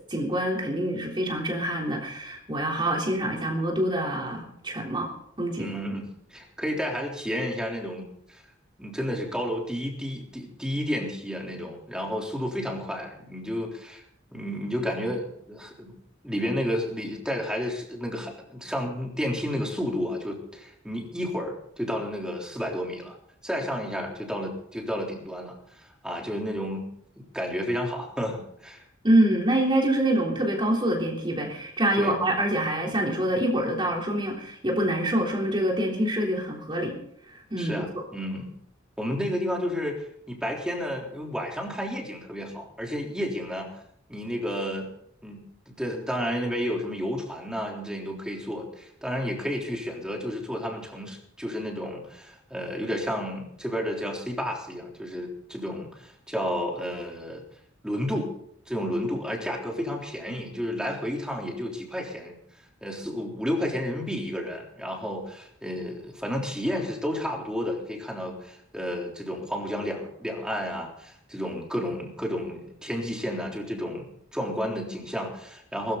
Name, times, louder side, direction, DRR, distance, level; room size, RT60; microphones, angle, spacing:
voice 1, 0.1-5.1 5.4-5.7 29.0-37.0 37.3-37.8, right 1 dB, 25° right, -1 dB, 3.6 m, -25 dB
voice 2, 5.6-8.4 8.8-14.0 14.3-16.0 16.2-23.2 23.4-26.9 27.2-28.8 32.0-32.2 37.6-38.5 39.0-43.7 44.1-44.9 45.2-57.4 57.8-58.3 58.7-62.4 62.8-76.0, equal, 5° right, -1 dB, 3.6 m, -31 dB
21.5 x 14.0 x 4.0 m, 0.69 s
head